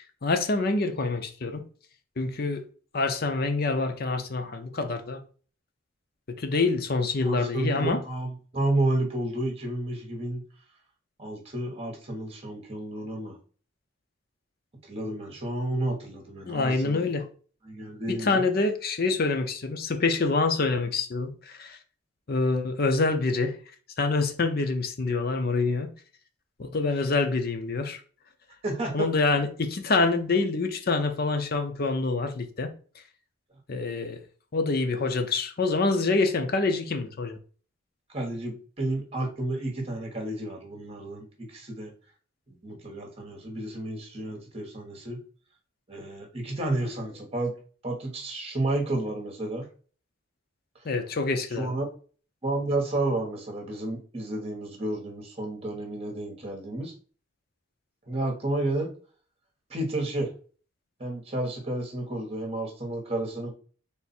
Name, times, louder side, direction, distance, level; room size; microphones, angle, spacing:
voice 1, 0.2-1.6 2.2-2.6 2.9-5.2 6.3-8.0 16.5-17.2 18.1-21.8 22.3-23.6 24.0-25.9 26.6-28.0 28.9-32.7 33.7-34.2 34.5-37.4 50.8-51.7, left 3 dB, 50° left, 0.6 m, -26 dB
voice 2, 7.2-10.4 11.2-13.4 14.8-17.1 17.6-18.4 28.6-28.9 33.9-34.1 38.1-41.9 42.5-45.2 45.9-47.5 47.8-49.7 51.6-51.9 52.4-56.9 58.1-58.9 59.7-60.3 61.0-63.5, right 2 dB, 30° right, 1.3 m, -31 dB
3.5 x 2.6 x 4.3 m
head